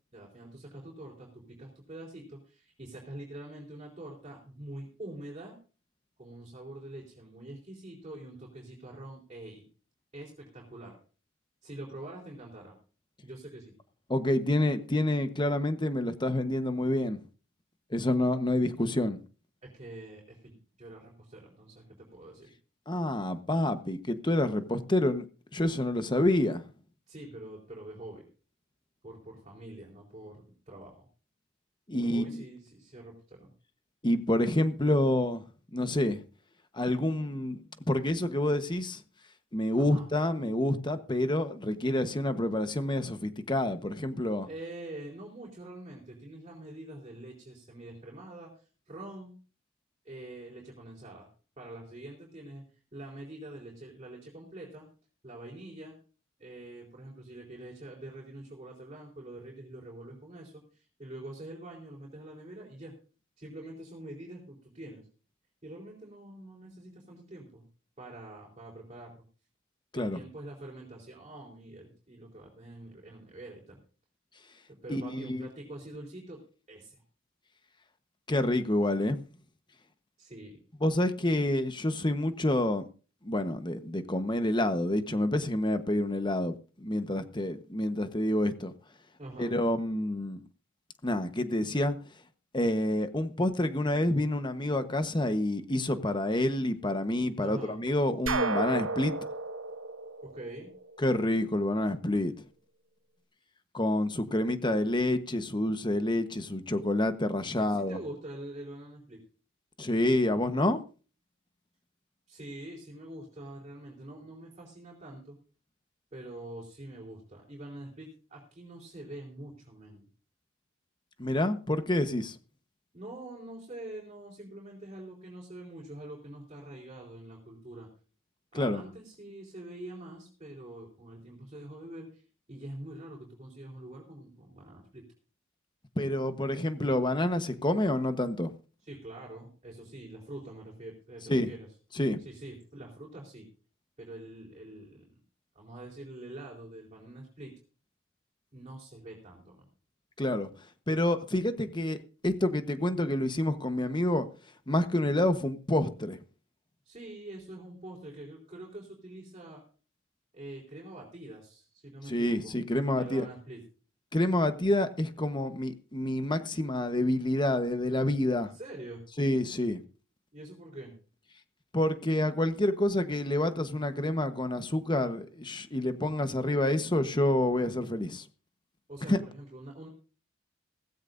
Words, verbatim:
Ya, al final tú sacas tu torta, tú picas tu pedacito y sacas literalmente una torta muy húmeda, con un sabor de leche muy exquisito y un toquecito a ron. ¡Ey! Espectacular. Si lo probaras te encantará. Yo sé que sí. Ok, tiene, tiene claramente, me lo estás vendiendo muy bien. Eso no, no hay discusión. Es que, es que yo era repostero, entonces, ¿qué te puedo decir? Ah, papi, que tú eras repostero. Yo eso no lo sabía. Sí, pero, pero de hobby. Por, por familia, no por trabajo. Por hobby Y, sí, sí, sí, era repostero. y por ejemplo, no sé, algún... Porque eso que vos decís me Ajá. gusta, me gusta, pero requiere así una preparación media sofisticada. Por ejemplo, Eh, no mucho realmente. Tienes las medidas de leche semidescremada, ron, eh, leche condensada. Para la siguiente tienes la medida de leche, la leche completa, la vainilla. Eh, por ejemplo, si le quieres echar, derretir un chocolate blanco y lo derrites y lo revuelves con eso, y luego haces el baño, lo metes a la nevera y ya. Simplemente son medidas que tú tienes. Y realmente no, no necesitas tanto tiempo para, para prepararlo. claro. También pues la fermentación y, el- y lo que va a tener en, en la nevera y tal. Pero papi, un Y platico así dulcito, ese. qué rico igual, ¿eh? Sí. Vos sabés que yo soy mucho, bueno, de, de comer helado. De hecho, me parece que me voy a pedir un helado mientras te, mientras te digo esto. Ajá. Pero, mm, nada, ¿qué te decía? Eh, un postre que una vez vino un amigo a casa y hizo para él y para mí y para otro Ajá. amigo un banana split. Ok. Qué rico el banana split. Con su cremita de leche, su dulce de leche, su chocolate ¿Y si te rallado. gusta el, el banana split? Sí, ¿a vos no? Sí, sí me gusta realmente. No, no me fascina tanto, pero sí me gusta. Y banana split aquí no se ve mucho, men. Mirá, ¿por qué decís? No, no sé, no, simplemente es algo que no se ve mucho, es algo que no está arraigado en la cultura. A- Claro. Antes sí se veía más, pero con el tiempo se dejó de ver y ya es muy raro que tú consigas un lugar con, con banana split. Pero, por ejemplo, ¿banana se come o no tanto? Sí, claro, eso sí, la fruta me refier- eh, te Sí, refieres. sí. Sí, sí, la fruta sí, pero el, el, vamos a decir, el helado del banana split no se ve tanto, man. Claro, pero fíjate que esto que te cuento que lo hicimos con mi amigo, más que un helado fue un postre. Sí, eso es un postre que creo, creo que se utiliza eh, crema batidas, si no me Sí, sí, equivoco, crema en el batida. banana split. Crema batida es como mi, mi máxima debilidad de, de la ¿En vida. serio? Sí, sí. ¿Y eso por qué? Porque a cualquier cosa que le batas una crema con azúcar sh- y le pongas arriba eso, yo voy a ser feliz. O sea, por ejemplo, una, un-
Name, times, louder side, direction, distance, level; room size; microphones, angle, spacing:
voice 1, 0.1-5.6 6.2-9.6 10.1-11.0 11.6-12.7 13.2-13.7 19.6-22.5 27.1-28.2 29.0-31.1 32.0-33.5 39.8-40.1 44.4-49.3 50.0-51.3 51.6-52.6 52.9-54.9 55.2-55.9 56.4-63.0 63.4-65.1 65.6-67.6 68.0-69.1 69.9-73.8 74.7-76.4 76.7-77.0 80.2-80.6 89.2-89.6 97.4-97.7 100.2-100.7 107.6-109.2 112.3-115.4 116.1-120.0 122.9-127.9 128.5-132.2 132.5-135.0 138.8-141.7 142.2-143.5 144.0-145.0 145.5-147.5 148.5-149.7 156.8-159.6 160.3-162.6 162.8-163.6 168.4-169.0 170.3-171.0 178.9-179.9, right 1 dB, 30° right, 4.3 m, -45 dB
voice 2, 14.1-17.2 17.9-19.2 22.9-25.2 25.5-26.7 31.9-32.4 34.0-35.4 35.7-36.2 36.7-37.6 37.9-39.0 39.5-44.5 69.9-70.2 74.9-75.5 78.3-79.2 80.8-82.8 83.2-88.7 89.4-90.4 91.0-92.0 92.5-99.1 101.0-102.3 103.7-108.0 109.8-110.8 121.2-122.4 128.5-128.8 136.0-138.5 141.3-141.5 141.9-142.2 150.2-150.5 150.9-152.0 152.2-154.3 154.7-156.2 162.1-163.3 164.1-168.5 169.2-169.8 171.7-178.3 179.1-179.2, left 1 dB, 25° left, 1.1 m, -28 dB
sound 1, 98.3-101.1, right 3 dB, 85° right, 1.6 m, -32 dB
17.0 x 15.5 x 2.6 m
head